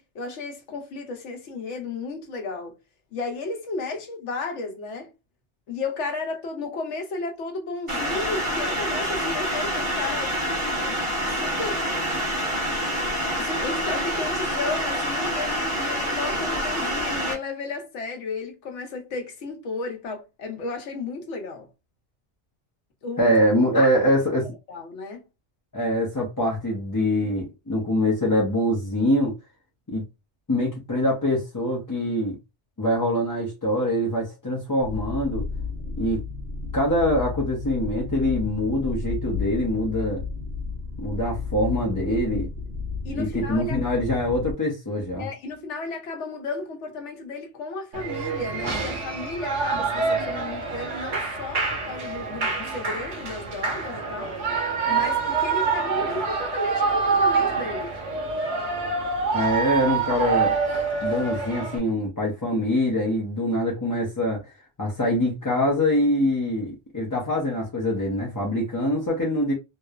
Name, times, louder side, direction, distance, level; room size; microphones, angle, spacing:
voice 1, 0.0-2.8 3.1-5.1 5.7-10.4 10.6-11.0 11.3-12.0 13.3-21.7 23.0-23.4 23.7-23.9 24.7-25.2 43.0-43.8 45.2-54.4 54.9-57.9, left 3 dB, 80° left, 1.1 m, -33 dB
sound 1, 7.9-17.3, equal, 30° right, 1.1 m, -27 dB
voice 2, 23.2-24.5 25.7-29.3 29.9-30.0 30.5-32.4 32.8-35.4 36.0-36.2 36.7-40.2 41.0-42.5 43.1-45.3 59.3-60.6 61.0-64.4 64.8-69.5, equal, 25° left, 0.4 m, -24 dB
sound 2, 34.8-44.5, left 5 dB, 60° right, 0.7 m, -32 dB
Shout / Cheering, 47.9-61.8, right 4 dB, 85° right, 1.2 m, -26 dB
2.9 x 2.0 x 2.3 m
omnidirectional pair, 1.2 m